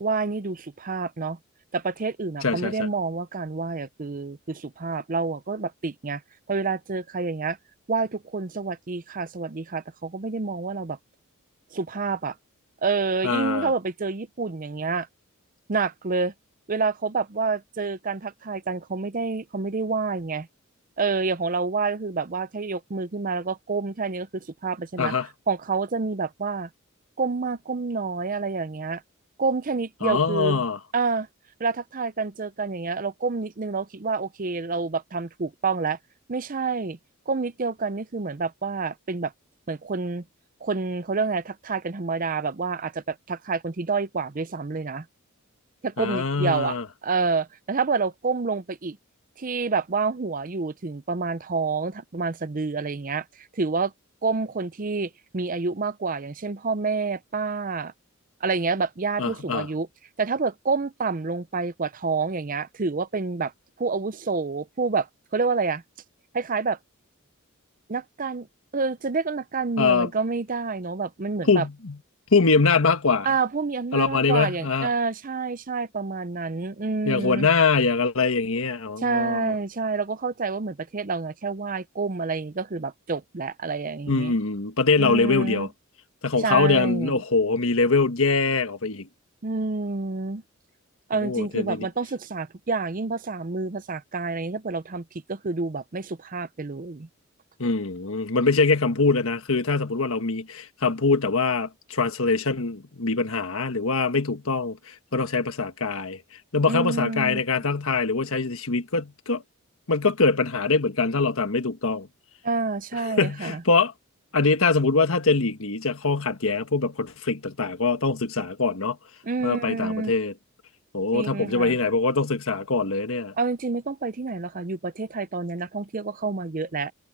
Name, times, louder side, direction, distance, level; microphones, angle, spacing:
voice 1, 0.0-1.4 1.7-6.2 6.5-7.6 7.9-11.0 11.7-12.4 12.8-15.1 15.7-16.3 16.7-20.5 21.0-25.1 25.5-26.7 27.2-29.0 29.4-30.6 30.9-31.3 31.6-36.0 36.3-37.0 37.3-39.3 39.7-40.2 40.6-45.1 45.8-46.8 47.0-49.0 49.4-53.9 54.2-57.9 58.4-59.9 60.2-63.5 63.8-65.1 65.3-65.8 66.3-66.8 67.9-68.5 68.7-71.7 73.2-77.5 79.0-84.3 85.0-85.7 86.4-87.1 89.4-90.4 91.1-97.1 106.7-107.4 112.4-113.6 119.2-120.1 121.1-121.8 123.4-126.9, right 4 dB, 40° right, 0.6 m, -28 dB
voice 2, 2.4-2.7 13.2-13.7 25.0-25.3 30.0-30.8 46.0-46.8 59.2-59.7 69.8-70.1 71.5-72.0 72.3-73.3 73.9-74.9 77.0-79.5 84.1-85.7 86.2-89.1 91.2-91.9 97.6-106.2 106.5-109.4 109.9-112.1 113.1-113.9 114.3-119.0 119.4-120.3 120.9-123.3, left 4 dB, 70° left, 1.5 m, -23 dB
head